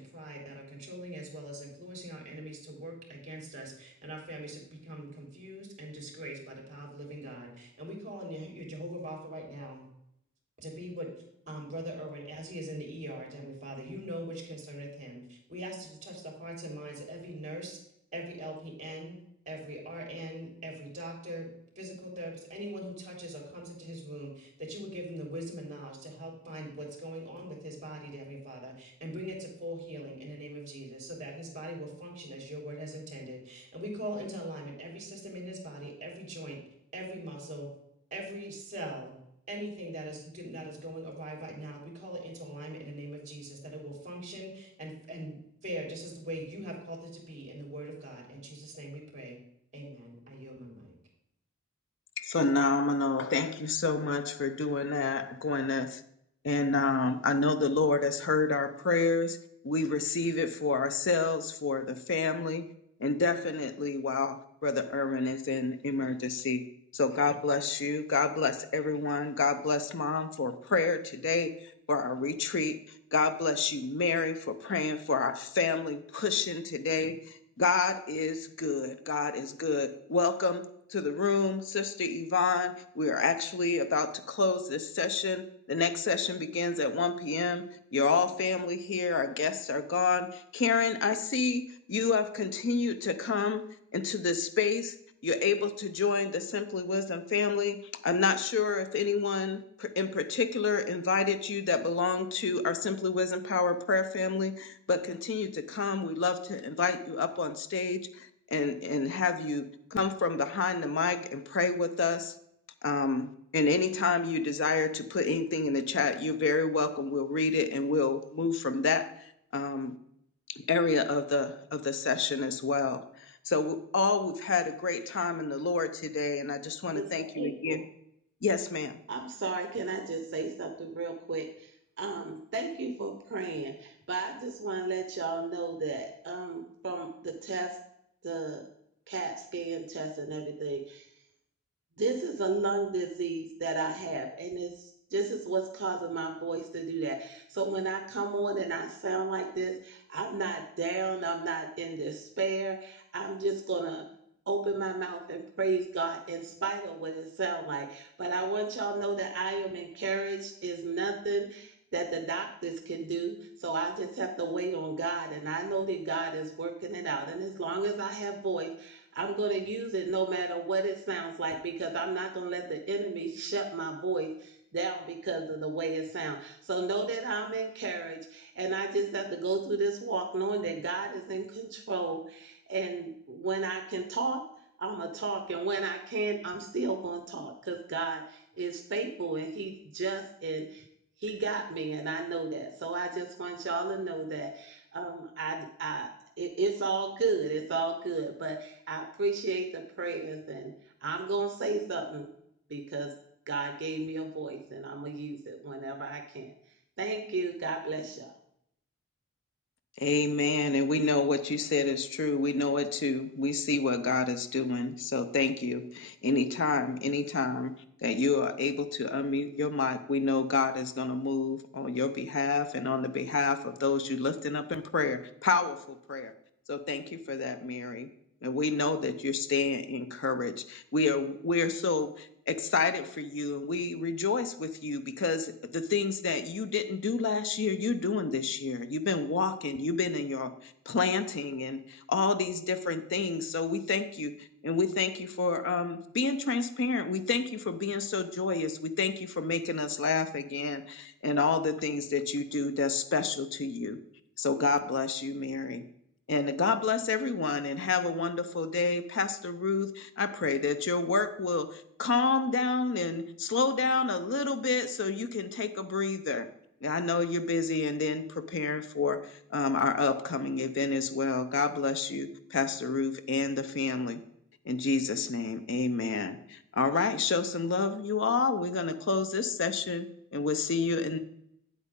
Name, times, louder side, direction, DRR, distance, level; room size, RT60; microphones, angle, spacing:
voice 1, 0.0-9.9 10.6-11.1 11.5-17.8 18.1-19.2 19.5-21.5 21.8-36.6 36.9-37.7 38.1-39.1 39.5-49.4 49.7-50.9, right 1 dB, 40° right, 0 dB, 3.4 m, -42 dB
voice 2, 52.2-56.0 56.4-59.4 59.6-62.7 63.0-66.6 66.9-71.5 71.9-72.8 73.1-77.1 77.6-91.6 91.9-93.7 93.9-94.9 95.2-112.3 112.8-119.1 119.5-119.9 120.5-123.0 123.5-127.8 128.4-129.0 210.0-217.7 218.0-226.3 226.7-228.1 228.4-244.3 244.6-254.0 254.4-255.8 256.3-266.5 266.8-269.2 269.5-274.2 274.7-281.2, left 4 dB, 65° left, 12 dB, 0.6 m, -29 dB
voice 3, 126.9-127.8 129.1-137.8 138.2-138.6 139.1-141.1 142.0-154.0 154.5-184.4 184.8-190.9 191.2-196.1 196.4-200.7 201.0-202.3 202.7-203.1 203.5-206.5 207.0-208.3, right 3 dB, 60° right, 5 dB, 0.8 m, -33 dB
9.3 x 8.2 x 3.7 m, 0.73 s
head